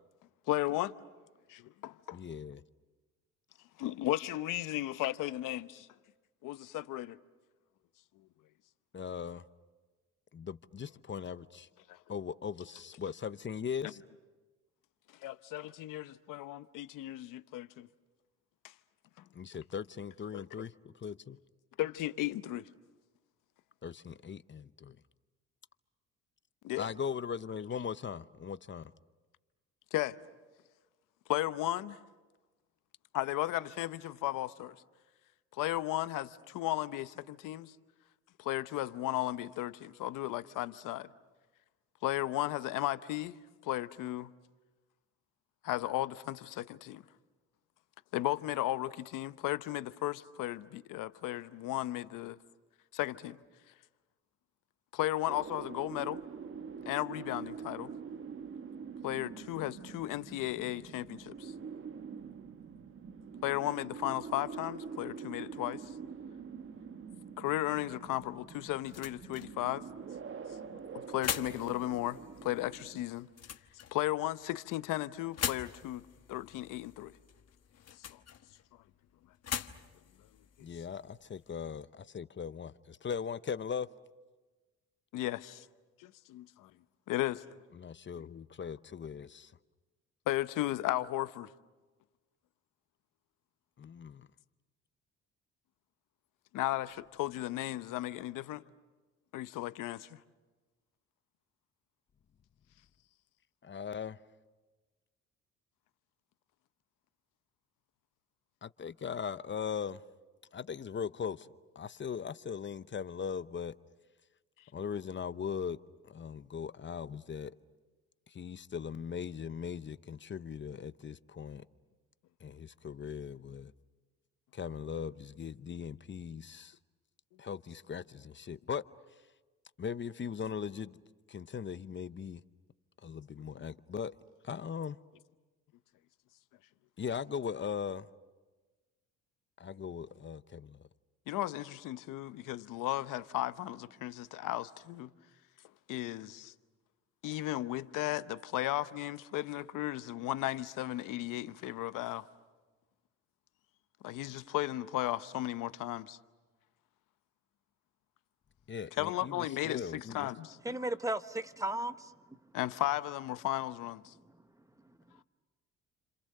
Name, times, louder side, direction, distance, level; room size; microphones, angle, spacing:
voice 1, 0.5-0.9 1.5-2.2 3.8-5.9 6.4-7.2 11.9-12.0 15.2-17.9 18.6-18.7 19.2-19.3 20.3-20.5 21.8-22.7 26.6-26.9 29.9-30.2 31.3-32.0 33.1-34.7 35.6-37.7 38.4-41.1 42.0-43.4 43.6-44.3 45.6-47.0 48.1-52.4 52.9-53.4 54.9-56.2 56.9-57.9 59.0-61.5 63.4-65.9 67.4-69.8 70.7-73.3 73.9-77.1 78.1-78.2 85.1-85.7 86.0-86.7 87.1-87.4 88.2-88.3 90.3-91.5 96.5-98.6 99.3-100.2 133.6-133.7 141.3-145.1 145.9-146.5 147.2-152.3 154.0-156.2 159.0-160.6 162.5-164.1, left 15 dB, 75° left, 0.9 m, -35 dB
voice 2, 2.1-2.6 8.9-9.4 10.3-11.7 12.1-14.0 19.3-21.4 23.8-25.0 26.8-28.9 80.6-83.9 87.7-89.5 93.8-94.3 103.6-104.2 108.6-110.0 110.5-111.5 111.7-113.7 114.7-115.8 116.0-117.5 118.3-121.6 122.4-123.7 124.5-126.7 127.4-128.8 129.8-131.0 131.3-132.4 133.0-134.1 134.4-135.0 137.0-138.1 139.6-140.8 158.7-160.3, left 7 dB, 35° left, 0.9 m, -39 dB
sound 1, 55.3-73.0, right 6 dB, 40° right, 1.5 m, -45 dB
sound 2, 68.0-81.5, left 9 dB, 50° left, 1.3 m, -44 dB
voice 3, 160.6-162.1, right 1 dB, 10° right, 1.3 m, -35 dB
30.0 x 26.5 x 6.7 m
supercardioid pair, 70°, 32 cm